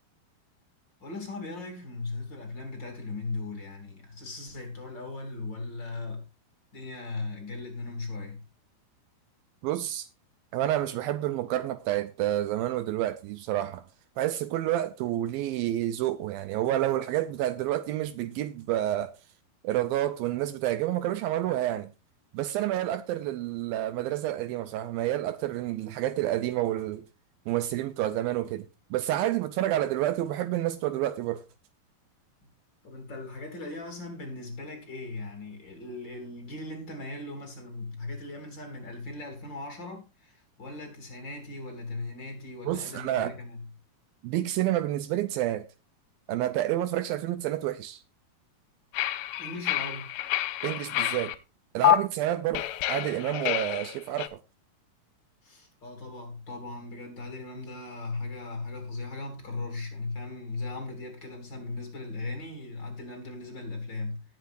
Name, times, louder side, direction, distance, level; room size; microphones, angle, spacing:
voice 1, 1.0-6.2 6.7-8.5 32.8-43.6 49.4-50.1 55.4-64.2, left 3 dB, 30° left, 3.2 m, -38 dB
voice 2, 9.6-10.1 10.5-13.8 14.2-19.1 19.6-21.9 22.3-27.0 27.5-31.5 42.7-43.3 44.2-45.7 46.3-48.0 50.6-51.3 51.7-54.4, right 13 dB, 80° right, 2.3 m, -29 dB
sound 1, 48.9-51.4 51.8-52.0 52.5-54.3, left 14 dB, 85° left, 2.7 m, -28 dB
18.0 x 7.8 x 2.6 m
omnidirectional pair, 4.4 m